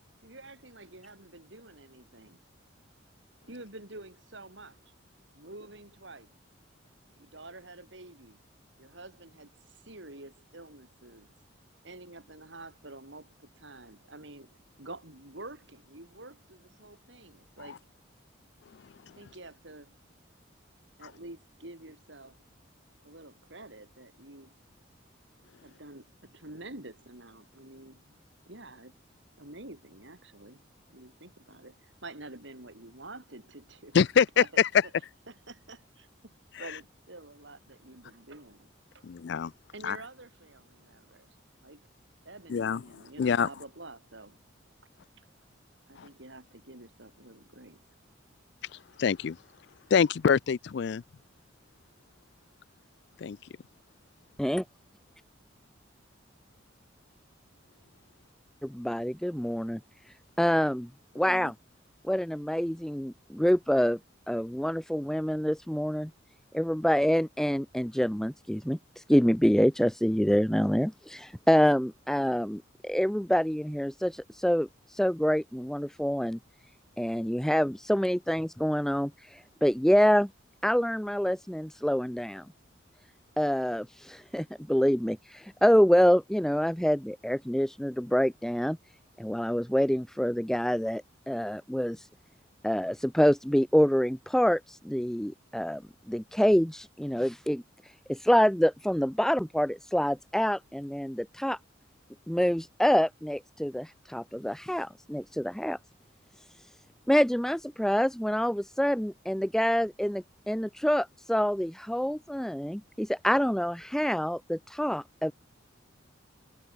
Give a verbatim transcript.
You're acting like you haven't been doing anything. You have been doing so much. Moving twice. Your daughter had a baby. Your husband had serious illnesses. Ending up in the hospital multiple times. I mean, go, working. You worked through this whole thing. It's like, I think you have to at least give yourself a little credit that you have done a tremendous amount. I mean, yeah, it's amazing, actually, when you think about it. Might not have been what you wanted to do, but, but it's still a lot that you've been doing. Yeah. And your I, other family members, like Ebony, yeah, you know, yeah. blah, blah, blah. So I think you have to give yourself a little grace. Thank you. Thank you, birthday twin. Thank you. Hey, everybody. Good morning. Um, wow, what an amazing group of, of wonderful women this morning. Everybody and, and, and gentlemen, excuse me, excuse me, B H. I see you there now. There, um, um, everybody in here is such so so great and wonderful, and and you have so many things going on. But yeah, I learned my lesson in slowing down. Uh, believe me. Oh, well, you know, I've had the air conditioner to break down. And while I was waiting for the guy that uh, was uh, supposed to be ordering parts, the um, the cage, you know, it, it, it slides the, from the bottom part, it slides out, and then the top moves up next to the top of the house, next to the house. Imagine my surprise when all of a sudden, and the guy in the in the truck saw the whole thing. He said, "I don't know how the top of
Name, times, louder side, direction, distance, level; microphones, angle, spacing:
voice 1, 0.2-2.4 3.5-4.9 5.3-6.3 7.1-8.4 8.8-11.3 11.8-17.9 19.2-20.0 21.0-22.4 23.0-24.5 25.6-28.2 28.4-28.9 29.4-30.6 30.9-34.1 34.4-34.6 35.3-39.0 39.7-41.3 41.6-41.8 42.2-44.4 45.2-45.3 45.9-47.8, right 2 dB, 65° right, 4.7 m, -48 dB
voice 2, 33.9-34.7 39.0-39.5 39.8-40.0 42.5-42.8 43.2-43.5 46.0-46.1 49.0-49.4 49.9-51.0 53.2-53.4 61.3-61.5, left 6 dB, 60° left, 0.4 m, -25 dB
voice 3, 58.6-59.8 60.4-60.9 61.2-61.5 62.1-64.0 64.3-66.1 66.5-68.8 69.1-74.7 74.9-76.4 77.0-80.3 80.6-82.5 83.4-88.8 89.2-92.0 92.6-95.8 96.1-97.6 98.1-101.6 102.3-105.8 107.1-115.3, equal, ahead, 0.5 m, -26 dB
head